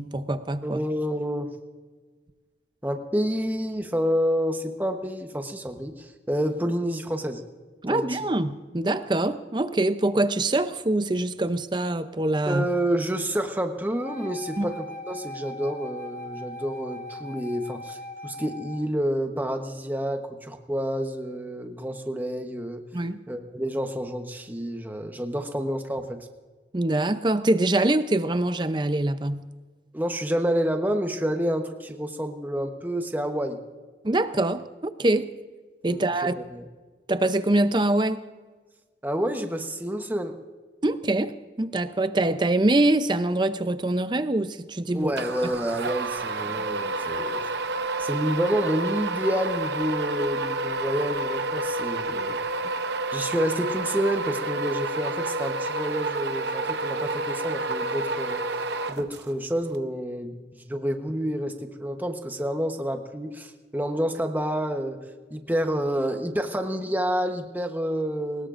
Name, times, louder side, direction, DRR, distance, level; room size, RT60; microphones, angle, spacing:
voice 1, 0.0-0.8 7.8-12.7 14.6-14.7 22.9-23.2 26.7-29.5 34.0-35.3 35.8-36.4 37.1-38.2 40.8-45.1, right 2 dB, 25° right, 11 dB, 0.6 m, -24 dB
voice 2, 0.6-1.5 2.8-7.4 7.9-8.2 12.5-22.8 23.3-26.3 29.9-33.6 35.9-36.6 39.0-40.3 44.9-47.5 48.0-52.4 53.1-58.6 58.9-65.0 65.3-68.5, equal, 10° right, 5 dB, 1.0 m, -29 dB
Wind instrument woodwind instrument, 14.0-18.9, left 1 dB, 45° left, 1.3 m, -39 dB
sound 1, 45.2-59.4, right 2 dB, 75° right, 0.8 m, -29 dB
22.5 x 19.5 x 2.6 m, 1.4 s
head